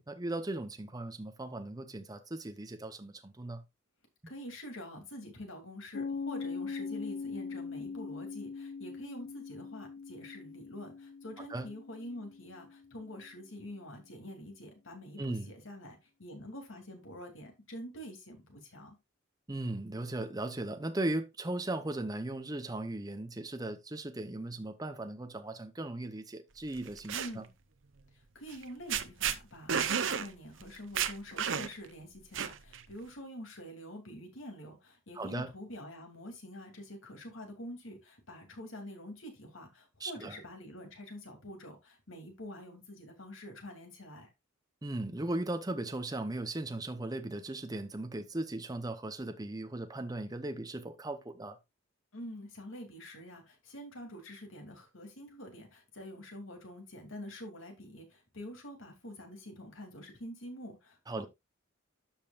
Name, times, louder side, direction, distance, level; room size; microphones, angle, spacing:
voice 1, 0.0-3.6 11.4-11.7 15.2-15.5 19.5-27.5 35.1-35.5 40.0-40.3 44.8-51.6 61.1-61.3, right 2 dB, 20° right, 0.8 m, -37 dB
voice 2, 4.3-19.0 27.1-27.5 28.1-44.3 52.1-61.3, equal, 80° left, 2.8 m, -46 dB
Piano, 5.9-13.2, left 4 dB, 55° left, 0.5 m, -41 dB
sound 1, 26.8-27.3 28.5-28.6 28.9-29.4 29.7-30.3 30.6-30.7 31.0-31.9 32.3-32.8, right 8 dB, 70° right, 0.8 m, -31 dB
12.5 x 5.3 x 2.5 m
head